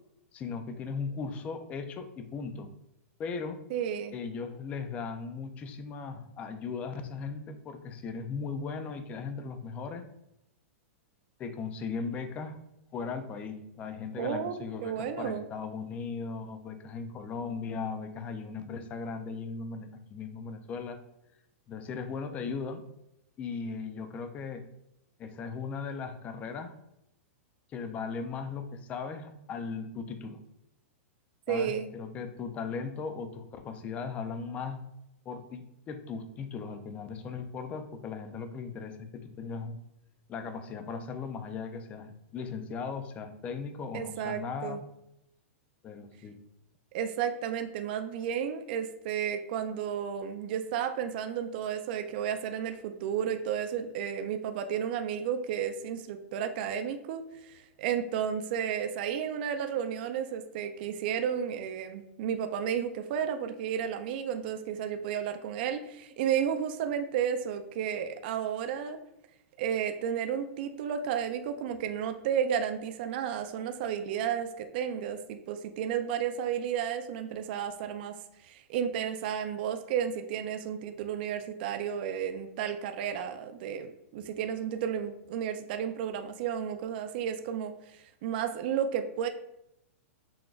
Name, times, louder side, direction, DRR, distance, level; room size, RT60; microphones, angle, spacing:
voice 1, 0.3-2.7 3.2-3.6 4.1-10.0 11.4-12.6 12.9-21.0 21.7-22.8 23.4-24.6 25.2-26.7 27.7-30.4 31.5-34.8 35.3-39.8 40.3-44.8 45.8-46.4, left 5 dB, 15° left, 8 dB, 0.4 m, -38 dB
voice 2, 3.7-4.2 14.2-15.4 31.5-31.9 43.9-44.8 46.9-69.0 69.6-78.2 78.4-89.3, right 8 dB, 45° right, 7 dB, 0.4 m, -32 dB
6.1 x 3.2 x 2.3 m, 0.83 s
supercardioid pair, 165°, 8 cm